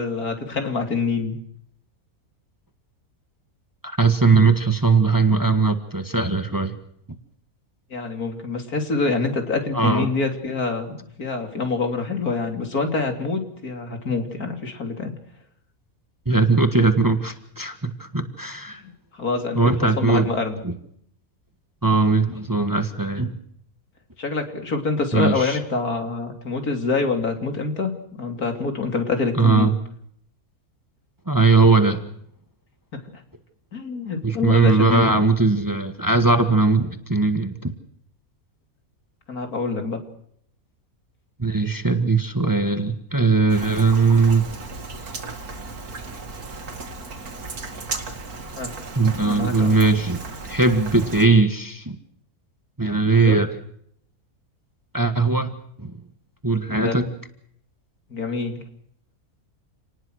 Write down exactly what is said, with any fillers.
هتتخانق مع تنين. حاسس إن ميت حصان بحجم أرنب سهلة شوية. يعني ممكن، بس تحس يعني انت تقاتل تنين آه. ديت فيها فيها فيها مغامرة حلوة يعني، بس هو انت هتموت يا هتموت يعني، مفيش حل تاني. يا هتموت يا هتموت. خلاص يعني هو مية أنت حصان بحجم هتموت. ارنب. آه، ميت حصان أسهل يعني. شكلك شفت انت السؤال الاولاني ماشي. بتاع تموت ازاي ولا هتموت امتى، انت هتموت وانت بتقاتل التنين. آه. أيوه هو ده. مش طب يا باشا مهم بقى اديني. أموت إزاي، عايز أعرف أنا أموت بالتنين إمتى. انا هبقى اقول لك بقى. ماشي، أديك سؤال. أم... ها، انا معاك نقول اهو. ماشي، تحب تعيش من ايوه. غير قهوة طول حلو. حياتك، جميل.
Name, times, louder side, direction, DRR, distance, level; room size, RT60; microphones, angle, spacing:
voice 1, 0.0-1.4 7.9-15.2 18.8-19.7 20.0-20.6 24.2-29.7 33.7-35.1 39.3-40.0 48.6-48.7 49.2-49.8 53.1-53.4 56.8-57.0 58.1-58.6, left 4 dB, 80° left, 5 dB, 3.5 m, -26 dB
voice 2, 3.8-6.8 9.7-10.1 16.2-18.8 19.5-20.3 20.6-20.7 21.8-23.3 25.1-25.6 29.4-29.7 31.3-32.0 34.2-37.7 41.4-44.5 48.9-50.2 50.5-52.0 52.8-53.6 54.9-55.9 56.4-57.1, right 3 dB, 15° right, 9 dB, 1.5 m, -19 dB
Rain, 43.5-51.3, right 3 dB, 85° right, 2.7 m, -35 dB
28.0 x 19.5 x 6.5 m, 0.69 s
omnidirectional pair, 1.6 m